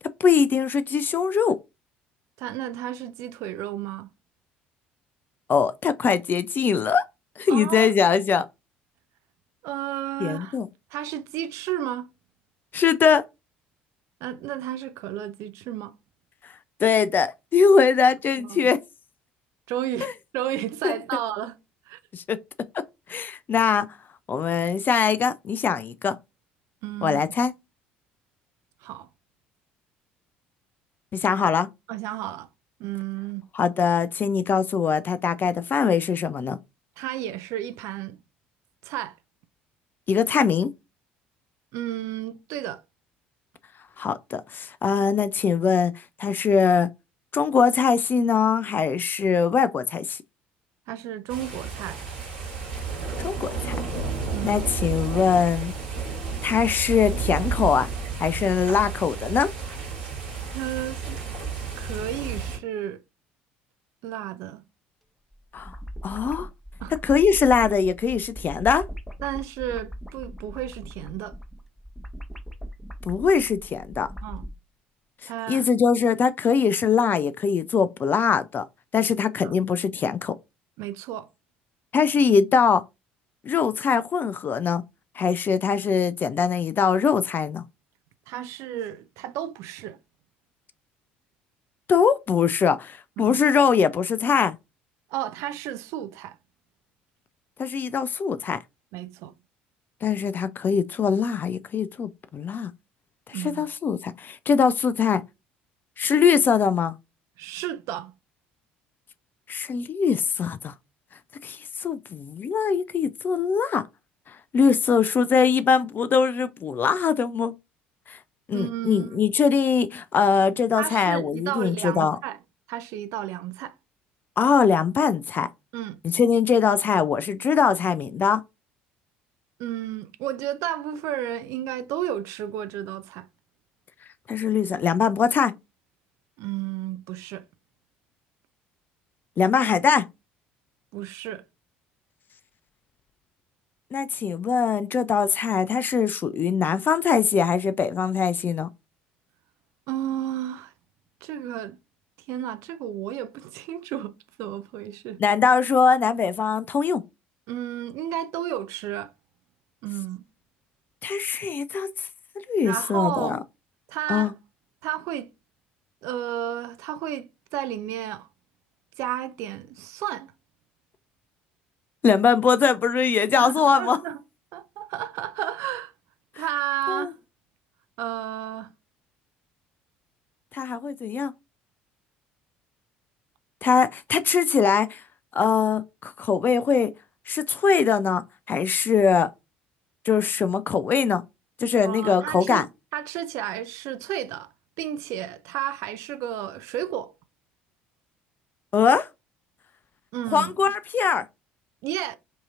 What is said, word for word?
它不一定是鸡胸肉。它那它是鸡腿肉吗？哦，它快接近了，你再哦，想想，呃，甜的。它是鸡翅吗？是的，那那它是可乐鸡翅吗？对的，你回答正哦，确。终于终于猜到了。是的，那我们下来一个，你想一个，我来嗯，猜。好，你想好了？我想好了。嗯，好的，请你告诉我它大概的范围是什么呢？它也是一盘菜。一个菜名。嗯，对的。好的，啊、那请问它是中国菜系呢，还是外国菜系？它是中国菜。中国菜。那嗯，请问它是甜口啊，还是辣口的呢？它可以是辣的，哦，它可以是辣的，也可以是甜的，但是不不会是甜的。不会是甜的。嗯，它意思就是它可以是辣，也可以做不辣的，但是它肯定不是甜口。没错。它是一道肉菜混合呢，还是它是简单的一道肉菜呢？它是它都不是。都不是，不嗯，是肉，也不是菜，哦，它是素菜。它是一道素菜，没错。但是它可以做辣，也可以做不辣。它是道嗯，素菜，这道素菜是绿色的吗？是的。是绿色的，它可以做不辣，也可以做辣。绿色蔬菜一般不都是不辣的吗？嗯，你嗯，你确定？呃，这道它菜是一道我一定知道。凉菜，它是一道凉菜。哦，凉拌菜。嗯。你确定这道菜我是知道菜名的？嗯，我觉得大部分人应该都有吃过这道菜。它是绿色凉拌菠菜、嗯，不是。凉拌海带。不是。那请问这道菜它是属于南方菜系还是北方菜系呢？嗯，这个，天呐，这个我也不清楚怎么回事。难道说南北方通用？嗯，应该都有吃。嗯，它是一道紫绿然色后的它啊。它会，呃，它会在里面加一点蒜。凉拌菠菜不是也加蒜吗？它，嗯，呃，它还会怎样？它它吃起来，呃，口味会是脆的呢，还是就是什么口味呢？就是那呃，个它吃口感。它吃起来是脆的，并且它还是个水果。呃，黄嗯，瓜片儿。耶，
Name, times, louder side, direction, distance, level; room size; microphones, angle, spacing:
voice 1, 0.2-1.6 5.5-7.0 7.4-8.5 10.2-10.7 12.7-13.2 16.8-18.8 20.0-20.1 20.8-20.9 22.1-22.4 22.7-22.8 23.1-23.9 24.3-26.2 27.0-27.5 31.1-31.7 33.5-36.6 40.1-40.7 44.0-46.9 47.3-50.2 53.2-53.8 54.4-55.7 56.4-57.9 58.2-59.5 65.5-65.7 66.0-66.5 67.0-68.8 73.1-74.1 75.5-78.6 78.9-80.3 81.9-82.8 83.5-84.8 85.2-87.6 91.9-94.5 97.6-98.6 100.0-102.7 103.3-105.2 106.0-107.0 109.5-110.7 111.4-113.8 114.3-117.5 118.1-118.2 118.5-122.2 124.4-125.5 126.0-128.4 134.3-135.5 139.4-140.0 143.9-148.7 155.2-157.0 161.0-162.1 162.5-163.4 164.1-164.3 172.0-174.0 176.9-177.1 180.5-181.3 183.6-185.0 185.3-186.9 187.3-188.2 188.5-189.3 190.1-191.2 191.6-192.6 198.7-199.1 200.3-201.3, left 6 dB, 35° left, 0.4 m, -22 dB
voice 2, 2.4-4.1 7.5-7.9 9.6-10.6 10.9-12.1 14.2-15.9 18.4-18.6 19.7-21.6 21.9-22.0 26.8-27.2 28.8-29.1 31.9-32.5 32.8-33.4 37.0-38.2 38.8-39.2 41.7-42.8 50.9-52.0 54.3-54.7 60.5-61.2 61.8-63.0 64.0-64.6 66.8-66.9 69.2-71.3 74.2-74.4 75.3-75.7 79.0-79.1 79.4-79.6 80.8-81.3 88.3-90.0 93.2-93.4 95.1-96.4 98.9-99.3 103.3-103.7 107.4-108.1 118.5-119.2 120.8-122.4 122.7-123.7 125.7-126.0 129.6-133.3 136.4-137.5 140.9-141.4 149.9-150.7 151.2-151.8 152.3-154.1 154.4-155.2 157.5-159.1 159.8-160.2 162.6-163.4 163.9-164.3 164.8-165.3 166.0-167.3 167.5-168.3 169.0-170.3 173.4-174.2 174.5-175.9 176.4-177.2 178.0-178.7 191.8-192.6 192.9-194.5 194.8-197.1 200.1-200.5 201.8-202.2, right 12 dB, 60° right, 0.4 m, -32 dB
sound 1, 51.3-62.6, right 5 dB, 85° right, 2.0 m, -32 dB
sound 2, 65.3-74.6, equal, ahead, 0.9 m, -39 dB
5.3 x 2.8 x 2.4 m
hypercardioid pair, 60°, 5 cm